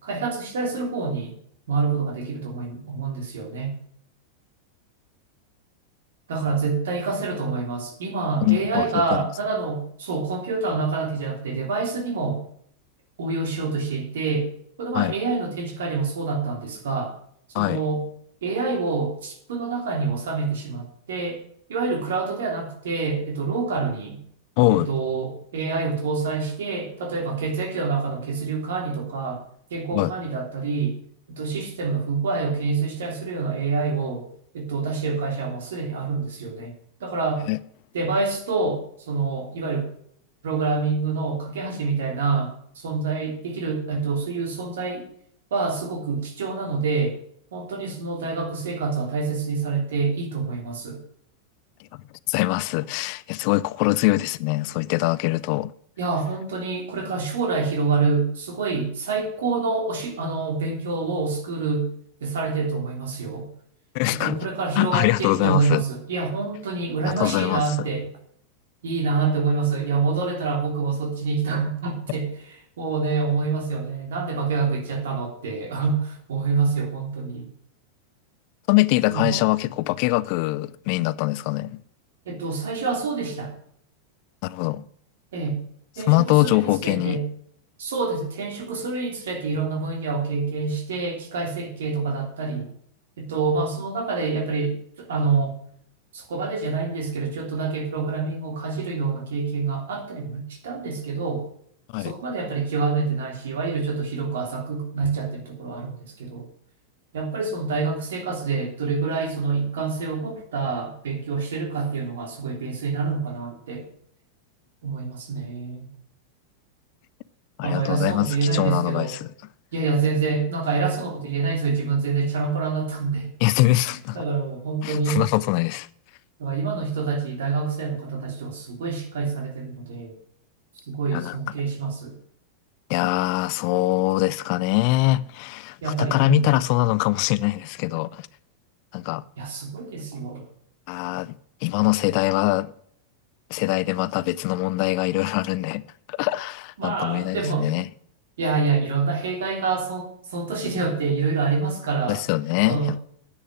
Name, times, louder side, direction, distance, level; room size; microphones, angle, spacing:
voice 1, 0.0-1.3 1.7-3.7 6.3-12.4 13.2-14.5 14.8-17.1 17.5-18.0 18.4-21.4 21.7-24.2 24.7-29.4 29.7-31.0 31.3-34.3 34.5-36.7 37.0-37.4 37.9-39.9 40.4-45.1 45.5-47.2 47.5-51.0 56.0-61.9 62.2-63.5 64.1-68.1 68.8-72.3 72.8-77.5 79.1-79.5 82.2-83.5 85.3-85.6 86.0-87.2 87.8-92.7 93.2-95.5 96.1-101.5 102.0-106.4 107.1-113.9 114.8-115.9 117.6-119.1 119.7-123.3 124.1-125.2 126.4-130.1 130.9-132.1 135.8-136.4 139.4-140.4 146.8-147.7 148.4-152.2 152.6-153.0, right 4 dB, 60° right, 3.2 m, -26 dB
voice 2, 8.4-9.2 14.9-15.1 17.5-17.8 24.6-24.9 29.9-30.1 37.5-37.6 51.9-52.0 52.3-55.7 63.9-64.5 64.8-65.8 67.2-67.6 78.7-81.8 84.4-84.8 86.1-87.2 101.9-102.1 117.6-119.3 123.4-124.2 124.8-125.9 131.1-131.4 132.9-138.3 138.9-139.2 140.9-142.7 143.5-145.8 146.1-147.9 152.1-153.0, left 18 dB, 45° left, 0.5 m, -23 dB
10.0 x 9.1 x 6.3 m
figure-of-eight pair, 90°, 0 cm